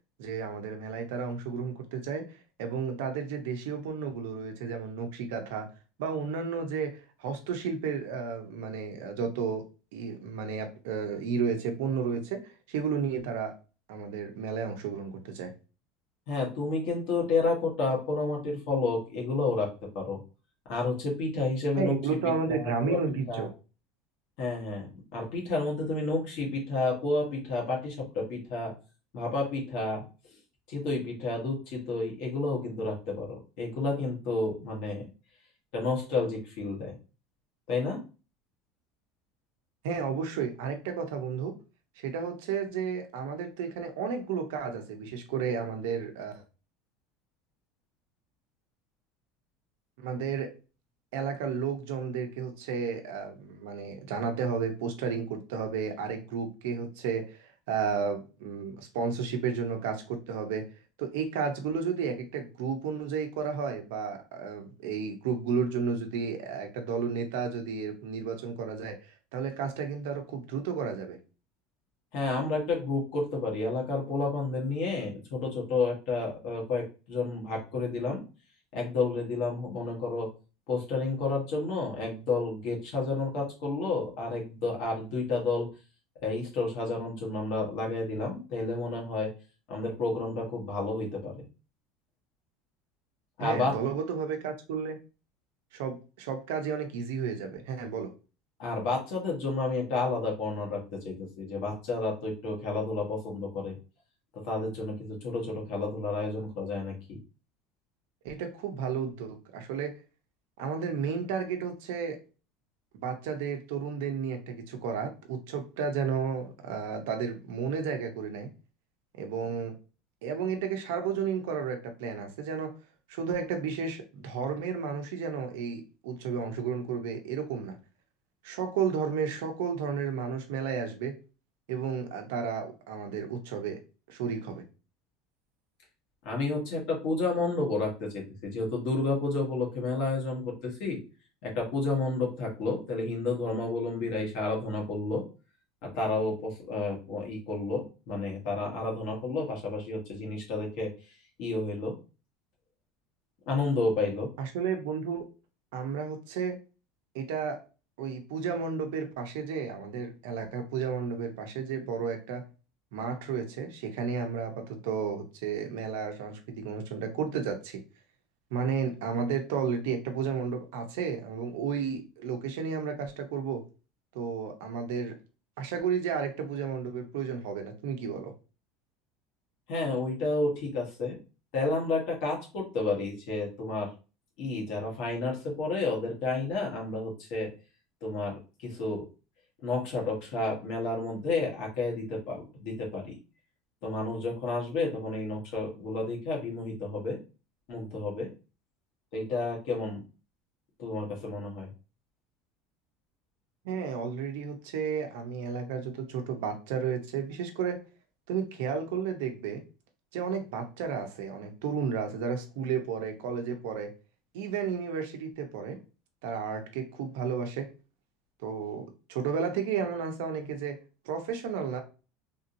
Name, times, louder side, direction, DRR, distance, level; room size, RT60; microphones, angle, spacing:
voice 1, 0.2-5.7 6.0-9.6 9.9-13.5 13.9-15.5 21.8-23.5 39.8-41.5 42.0-46.4 50.0-50.5 51.1-60.7 61.0-71.2 93.4-95.0 95.7-98.1 108.2-110.0 110.6-112.2 112.9-118.5 119.2-119.7 120.2-122.7 123.1-127.8 128.4-131.2 131.7-133.8 134.1-134.6 154.4-155.2 155.7-156.6 157.1-157.6 158.0-162.4 162.9-167.8 168.5-173.6 174.1-175.1 175.6-178.3 203.6-207.8 208.3-209.6 210.1-213.9 214.3-215.8 216.2-217.7 218.4-220.8 221.1-221.8, right 6 dB, 80° right, 5 dB, 0.7 m, -32 dB
voice 2, 16.3-20.2 20.7-22.0 22.2-23.0 23.3-23.5 24.4-24.9 25.1-28.7 29.1-30.0 30.7-35.1 35.7-36.9 37.7-38.0 72.1-78.2 78.7-80.3 80.7-85.7 86.2-89.3 89.7-91.4 93.4-93.7 98.6-103.8 104.3-107.2 136.2-141.0 141.4-145.2 145.8-150.9 151.4-152.0 153.5-154.3 179.7-181.2 181.5-183.9 184.4-187.5 188.0-189.1 189.6-193.2 193.8-197.2 197.7-198.3 199.1-200.0 200.8-201.7, left 3 dB, 50° left, -1 dB, 1.3 m, -31 dB
3.5 x 2.8 x 2.6 m, 0.32 s
cardioid pair, 180°, 0 cm